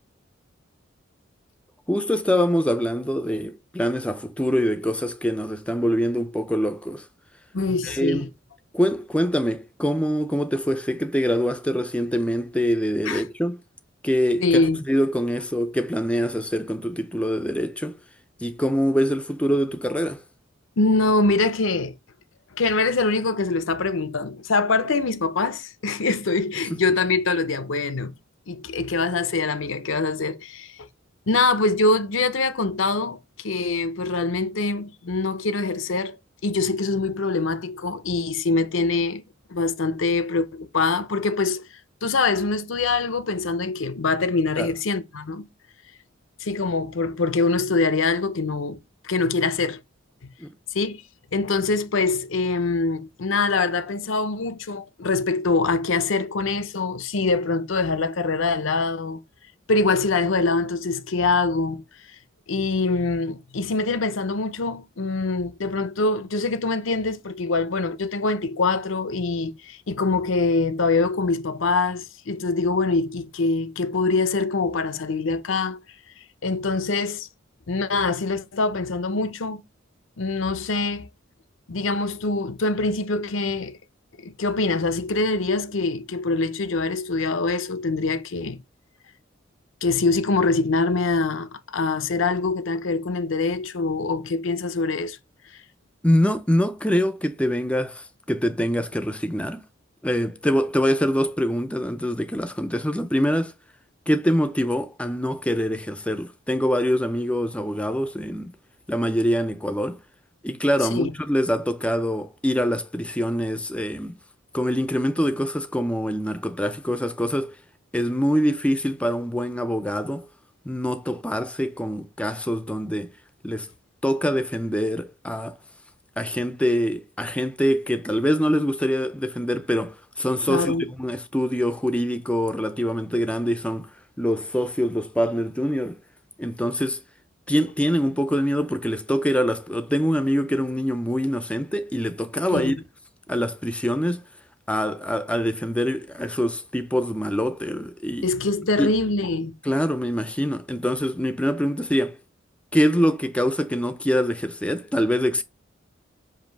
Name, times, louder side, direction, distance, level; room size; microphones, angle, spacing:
voice 1, 1.9-7.1 7.8-8.3 8.7-13.6 14.0-14.6 14.9-18.0 18.4-20.2 44.6-44.7 50.4-50.5 96.0-99.6 100.0-103.5 104.1-108.5 108.9-110.0 110.4-114.2 114.5-117.5 117.9-120.3 120.7-123.1 123.4-123.7 124.0-125.6 126.2-133.9 134.2-136.0 136.4-137.0 137.5-142.8 143.3-144.2 144.7-148.3 148.8-148.9 149.7-152.2 152.7-155.4, equal, 5° left, 0.5 m, -24 dB
voice 2, 7.5-8.3 13.1-13.2 14.4-14.8 20.8-21.9 22.5-28.1 28.5-30.8 31.3-36.2 36.4-39.2 39.5-45.4 46.4-48.8 49.0-49.8 50.7-51.0 51.3-59.2 59.7-61.8 62.5-75.8 76.4-77.3 77.7-79.6 80.2-81.1 81.7-83.8 84.2-88.6 89.8-95.2 95.5-95.6 110.9-111.1 130.5-130.9 142.5-142.8 148.2-149.5, left 3 dB, 75° left, 0.7 m, -24 dB
7.4 x 2.7 x 5.2 m
head